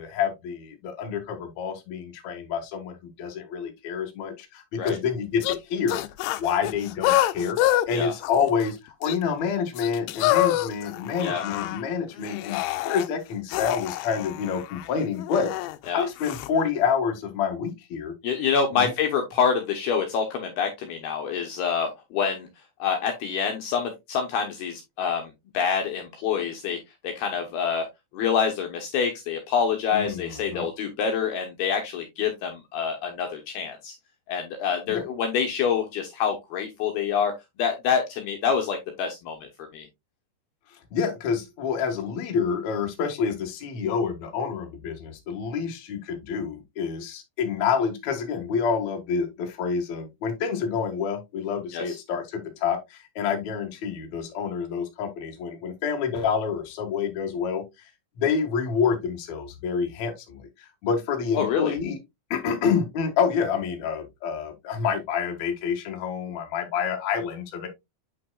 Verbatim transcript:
have the the undercover boss being trained by someone who doesn't really care as much, because right. then you get to hear why they don't care, and yeah. it's always, well, you know, management and management and management yeah. and management. Whereas that can sound as kind of, you know, complaining, but yeah. I spend forty hours of my week here. You, you know, my favorite part of the show, it's all coming back to me now, is uh, when uh, at the end, some sometimes these um, bad employees, they they kind of uh, realize their mistakes, they apologize, mm-hmm. they say they'll do better, and they actually give them uh, another chance. And uh, they're, yeah. when they show just how grateful they are, that that to me, that was like the best moment for me. Yeah, because, well, as a leader, or especially as the C E O or the owner of the business, the least you could do is acknowledge, because again, we all love the the phrase of when things are going well, we love to say yes. it starts at the top. And I guarantee you, those owners, those companies, when when Family Dollar or Subway does well, they reward themselves very handsomely. But for the oh, employee, really? oh yeah, I mean, uh, uh, I might buy a vacation home, I might buy an island to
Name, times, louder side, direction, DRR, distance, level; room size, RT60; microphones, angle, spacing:
voice 1, 0.0-6.0 6.4-7.6 7.9-12.6 12.8-15.5 15.9-18.2 18.7-18.9 29.9-30.7 34.9-35.0 40.9-57.6 58.2-60.4 60.8-62.0 62.3-67.7, left 6 dB, 55° left, 3 dB, 2.1 m, -28 dB
sound 1, 4.9-5.0 5.4-5.6 5.9-7.9 8.2-8.7 9.0-9.2 9.8-11.8 12.2-13.1 13.5-15.8 16.2-16.5, left 14 dB, 90° left, 3.0 m, -26 dB
voice 2, 18.2-22.5 22.8-26.8 27.0-27.9 28.1-33.9 34.3-37.3 37.6-39.4 39.7-39.9 51.7-52.0 61.3-61.7, left 6 dB, 70° left, 3 dB, 2.6 m, -26 dB
8.6 x 5.9 x 2.3 m, 0.20 s
omnidirectional pair, 5.3 m